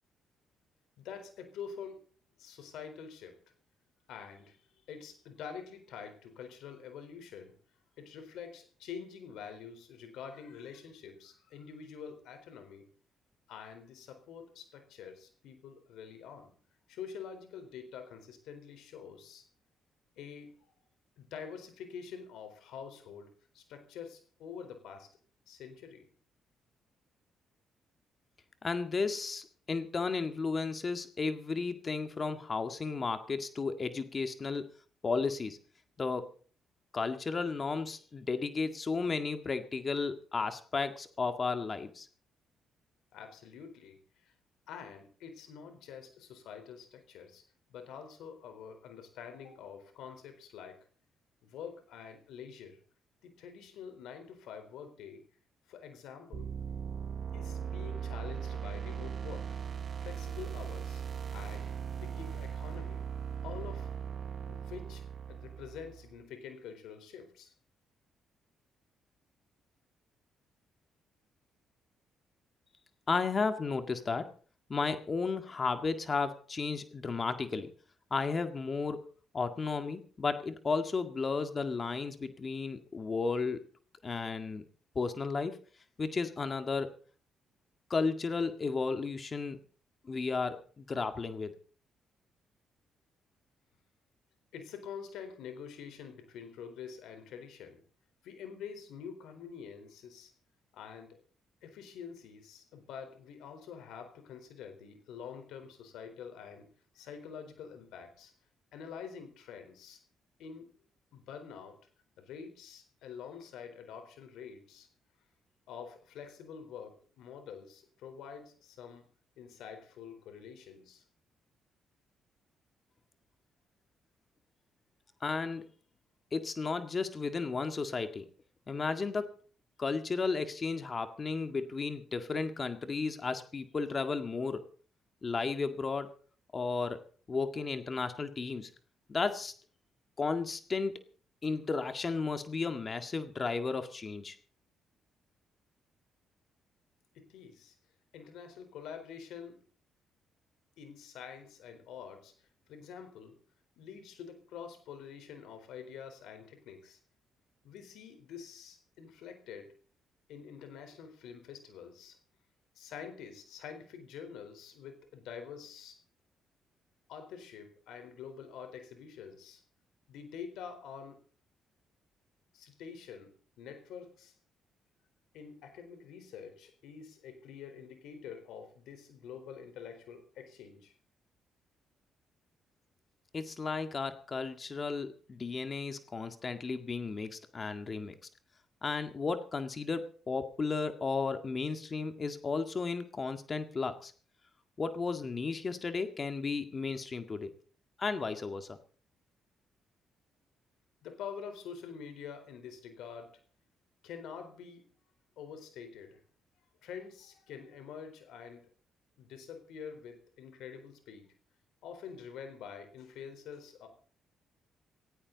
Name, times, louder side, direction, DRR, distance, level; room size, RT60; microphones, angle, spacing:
voice 1, 1.0-2.0 2.4-3.4 4.1-4.6 4.9-7.5 8.0-12.9 13.5-16.5 16.9-19.4 20.2-20.7 21.2-25.1 25.5-26.1 43.1-44.3 44.7-47.4 47.7-50.8 51.4-52.8 53.2-55.2 55.7-56.5 57.3-59.6 60.0-61.0 61.3-61.7 62.0-63.0 63.4-64.0 64.5-67.5 94.5-97.8 98.2-100.3 100.7-101.2 101.6-106.7 106.9-108.3 108.7-110.0 110.4-110.7 111.1-111.8 112.2-114.9 115.7-119.1 119.4-121.0 147.1-147.7 148.1-149.6 150.8-152.3 152.7-153.4 153.8-157.0 157.6-159.7 160.3-162.2 162.7-166.0 167.1-169.6 170.1-171.2 172.5-174.3 175.3-180.9 201.0-203.4 204.0-204.9 205.4-206.2 206.8-208.7 209.2-211.3 211.8-213.9, left 7 dB, 85° left, 7 dB, 4.2 m, -47 dB
voice 2, 28.6-34.7 35.0-35.6 36.0-36.3 36.9-42.1 73.1-74.3 74.7-77.7 78.1-79.0 79.3-83.6 84.0-84.6 85.0-85.6 86.0-86.9 87.9-89.6 90.0-91.5 125.2-125.7 126.3-128.3 128.7-129.4 129.8-134.6 135.2-136.1 136.5-137.0 137.3-138.7 139.1-139.5 140.2-141.0 141.4-144.4 183.3-188.1 188.8-194.1 194.8-197.5 198.0-198.8, left 4 dB, 35° left, 8 dB, 1.9 m, -34 dB
sound 1, 56.3-66.1, right 7 dB, 50° right, 1.3 m, -39 dB
17.5 x 16.0 x 4.0 m, 0.42 s
cardioid pair, 90°, 0 cm